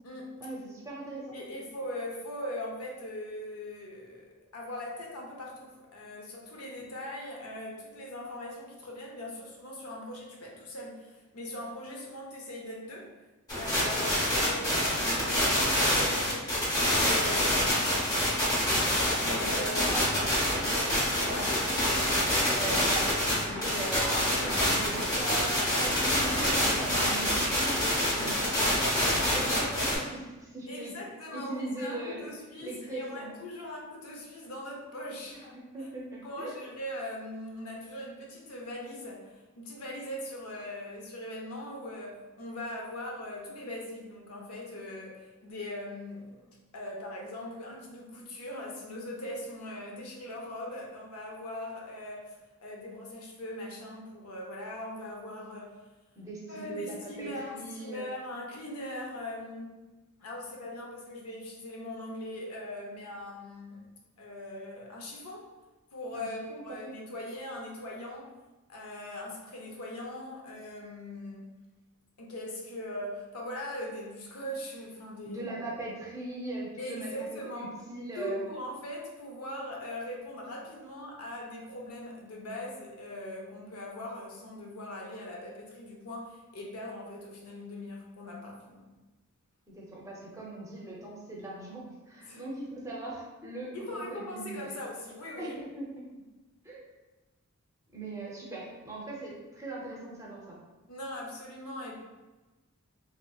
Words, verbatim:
Mmh. Ouais, c'est super intéressant. Et il faut, euh, faut euh, en fait euh, avoir la tête un peu partout, euh, sur tous les détails, euh, toutes les informations qui te reviennent. Bien sûr, souvent sur un projet, tu peux être tout seul, mais sur un projet, souvent, tu essayes d'être deux. Exactement, c'est un couteau suisse et on a toujours un couteau suisse dans notre poche. Comment gérer euh, On a toujours une petite valise, une petite valisette sur, euh, sur événement où euh, on va avoir euh, tous les basiques. Donc en fait, euh, des, euh, euh, par exemple, un kit de couture. Si nos hôtesses ont euh, déchiré leur robe, on va avoir euh, euh, des brosses à cheveux, machin, pour euh, voilà, on va avoir Des euh, styles, des de la steamers, un papeterie. steamer, euh, un cleaner. euh, alors c'est pas bien parce que je vais utiliser les mots en anglais, euh, mais un, euh, un chiffon pour, Un euh, chiffon, pour euh, d'accord. nettoyer, un nettoyant, euh, un spray nettoyant. euh, qu'est-ce que... euh, Enfin voilà, euh, des- du scotch, enfin De la des... papeterie, euh, tout le matériel Exactement. utile. Tout euh, pour en fait pouvoir euh, répondre rapidement à des problèmes de base euh, qu'on peut avoir sans devoir aller à la papeterie du coin et perdre en fait au final une demi-heure qu'on n'a pas finalement. Exactement, parce que comme on dit, le temps, c'est de l'argent. Donc il faut savoir le Il faudrait compenser comme comptabiliser. ça aussi. Oui, oui. Mais euh, super. En tout cas, c'est très intéressant de savoir ça. Non, absolument. Et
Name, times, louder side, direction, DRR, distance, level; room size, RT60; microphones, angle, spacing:
voice 1, 0.4-1.4 19.3-20.3 20.5-21.8 22.5-30.9 31.3-32.3 32.6-33.3 35.7-36.6 56.1-58.0 66.1-66.9 75.3-78.4 89.7-94.7 95.4-96.1 96.6-96.9 97.9-100.6, right 2 dB, 15° right, -5 dB, 0.6 m, -40 dB
voice 2, 1.3-4.3 4.5-13.0 13.5-18.1 19.1-19.9 24.0-24.6 28.1-28.3 30.7-35.6 36.2-55.7 56.5-59.7 60.2-63.8 64.2-65.4 65.9-68.3 68.7-71.5 72.2-75.4 76.8-77.7 78.1-88.8 92.3-92.5 93.7-95.6 100.9-102.0, left 1 dB, 80° left, -1 dB, 0.7 m, -40 dB
sound 1, 13.5-30.0, left 1 dB, 15° left, 0.8 m, -27 dB
3.2 x 2.8 x 2.3 m, 1.2 s
head